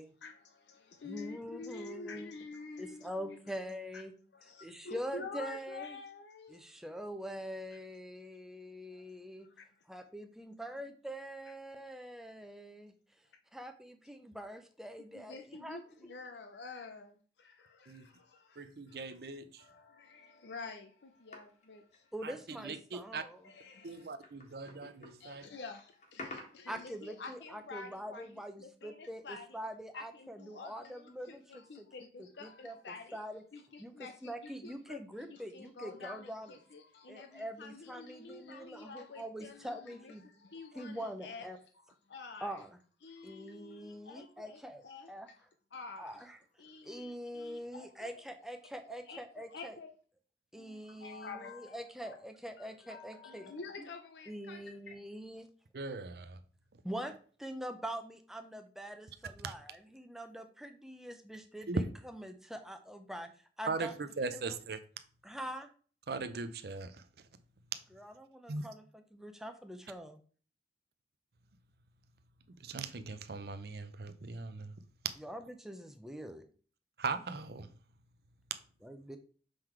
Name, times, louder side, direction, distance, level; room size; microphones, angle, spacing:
voice 1, 0.2-3.6 3.9-4.0 4.3-6.6 7.7-7.8 8.9-9.0 9.4-9.8 15.1-19.2 19.6-22.1 23.4-24.3 24.6-24.7 25.2-29.6 29.9-33.2 33.5-41.5 41.7-42.7 43.0-45.4 45.7-46.3 46.6-48.1 49.0-49.9 50.6-52.2 52.6-55.0, left 4 dB, 80° left, 0.7 m, -49 dB
voice 2, 1.0-2.3 2.8-4.1 4.6-6.0 6.5-9.5 9.9-12.9 13.5-15.4 15.6-15.8 22.1-23.4 26.7-31.9 32.4-32.8 33.1-33.4 33.8-36.5 37.1-40.3 40.8-41.6 42.4-42.7 43.2-45.3 46.0-46.4 46.8-49.8 50.5-53.5 54.3-55.5 56.8-57.1 57.4-63.3 63.6-63.9 64.3-64.4 65.2-65.7 67.9-70.2 75.2-76.4 78.8-79.2, equal, ahead, 0.6 m, -44 dB
voice 3, 18.6-19.6 22.2-22.3 22.6-23.2 23.8-25.5 55.7-56.4 59.4-59.5 61.7-61.8 63.7-64.8 66.1-67.0 68.5-68.7 72.6-74.7 77.0-77.7, right 3 dB, 65° right, 0.6 m, -39 dB
sound 1, 21.3-22.6 23.0-23.1 24.0-27.1 27.5-27.6, left 2 dB, 40° left, 1.6 m, -50 dB
6.3 x 3.9 x 4.5 m
head